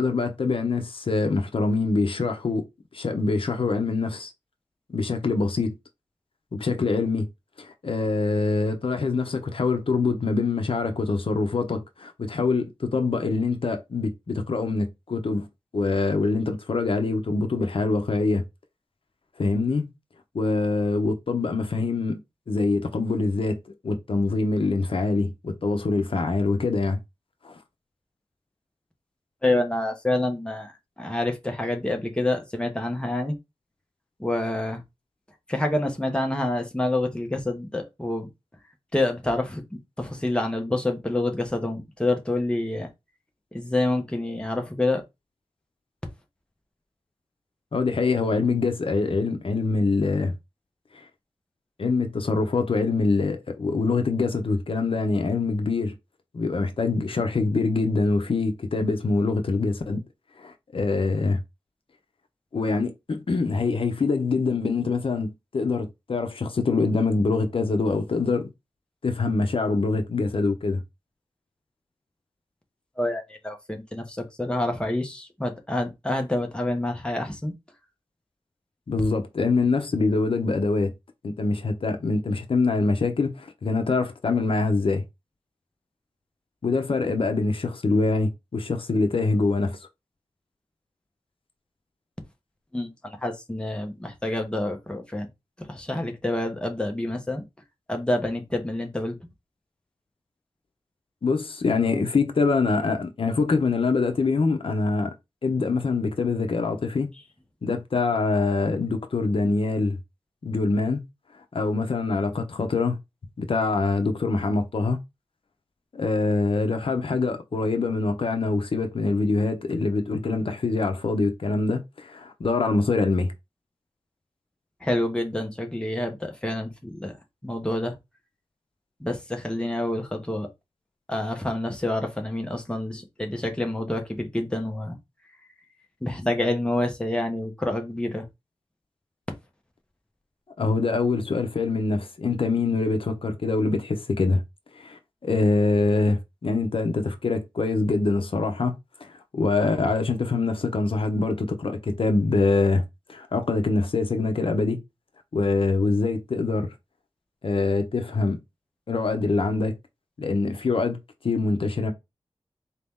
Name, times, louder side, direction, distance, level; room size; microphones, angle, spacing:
voice 1, 0.0-2.7 2.9-4.3 4.9-5.7 6.5-7.3 7.6-15.4 15.7-18.4 19.4-19.9 20.3-22.2 22.5-23.6 23.8-27.0 27.4-27.6 47.7-50.3 50.9-51.0 51.8-56.0 56.3-60.0 60.4-61.4 62.5-68.5 69.0-70.8 78.9-80.9 81.2-85.0 86.6-89.8 101.2-105.1 105.4-107.1 107.6-110.0 110.4-111.0 111.5-113.0 113.4-115.0 115.9-123.3 140.6-144.4 144.7-148.7 149.0-152.8 153.1-154.8 155.3-156.7 157.4-158.4 158.9-159.7 160.2-161.0 161.2-161.9, left 3 dB, 60° left, 0.8 m, -24 dB
voice 2, 29.4-33.4 34.2-34.8 35.5-38.3 38.9-42.9 43.5-45.0 73.0-77.5 92.7-95.3 95.6-97.4 97.9-99.1 124.8-127.2 127.4-128.0 129.0-130.5 131.1-135.0 136.0-138.3, left 1 dB, 10° left, 1.0 m, -27 dB
4.2 x 2.8 x 3.6 m
wide cardioid pair, 95°, 10 cm